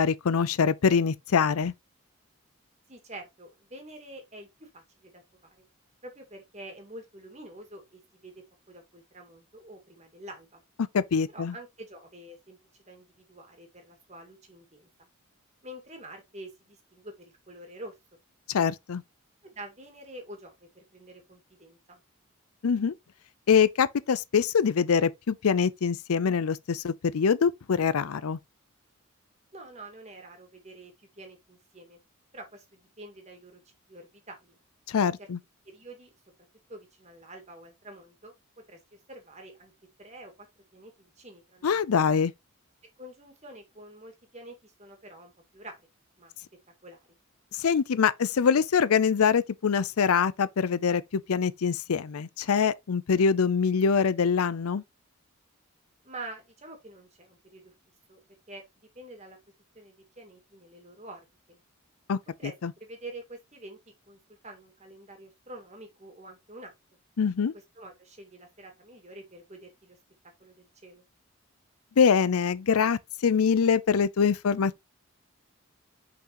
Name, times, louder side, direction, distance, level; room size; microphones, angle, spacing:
voice 1, 0.0-1.7 10.9-11.5 18.5-19.0 22.6-22.9 23.5-28.4 34.9-35.4 41.6-42.3 47.5-54.8 62.1-62.2 62.6-62.7 67.2-67.5 72.0-74.8, left 6 dB, 90° left, 0.5 m, -24 dB
voice 2, 2.9-5.6 6.0-10.6 11.3-12.6 12.9-14.9 15.6-17.9 19.4-22.0 29.5-32.0 32.3-33.6 33.9-34.6 35.1-35.3 35.7-36.1 36.7-38.3 38.7-39.7 40.0-40.5 40.7-41.7 43.0-45.8 46.2-46.3 46.8-47.1 56.0-57.7 58.1-58.2 58.5-58.6 59.0-59.4 59.7-61.2 61.5-61.6 62.4-62.5 62.8-66.7 67.8-70.0 70.4-71.0, right 1 dB, 30° right, 2.1 m, -47 dB
6.0 x 5.6 x 2.9 m
head